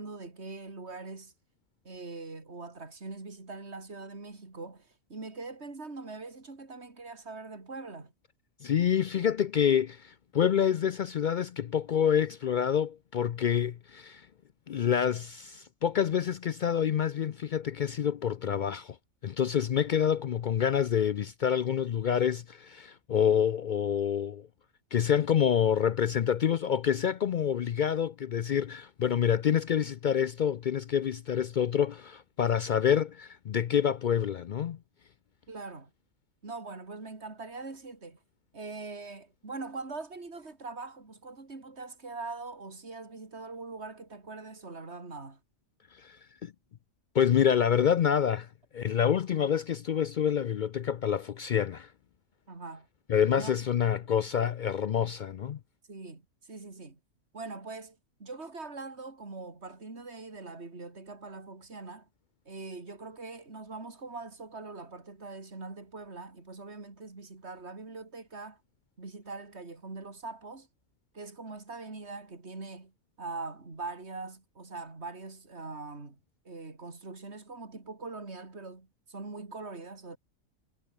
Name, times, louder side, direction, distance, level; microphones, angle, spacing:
voice 1, 0.0-1.3 1.9-8.1 35.5-35.9 36.4-38.2 38.5-45.4 52.5-52.9 53.3-53.5 55.9-57.0 57.3-62.1 62.5-68.6 69.0-70.7 71.1-76.2 76.5-80.2, right 3 dB, 50° right, 3.6 m, -42 dB
voice 2, 8.6-14.2 14.7-19.0 19.2-24.5 24.9-34.8 46.0-46.2 46.4-46.5 47.1-48.5 48.7-51.9 53.1-55.6, left 8 dB, 75° left, 0.4 m, -27 dB
omnidirectional pair, 1.4 m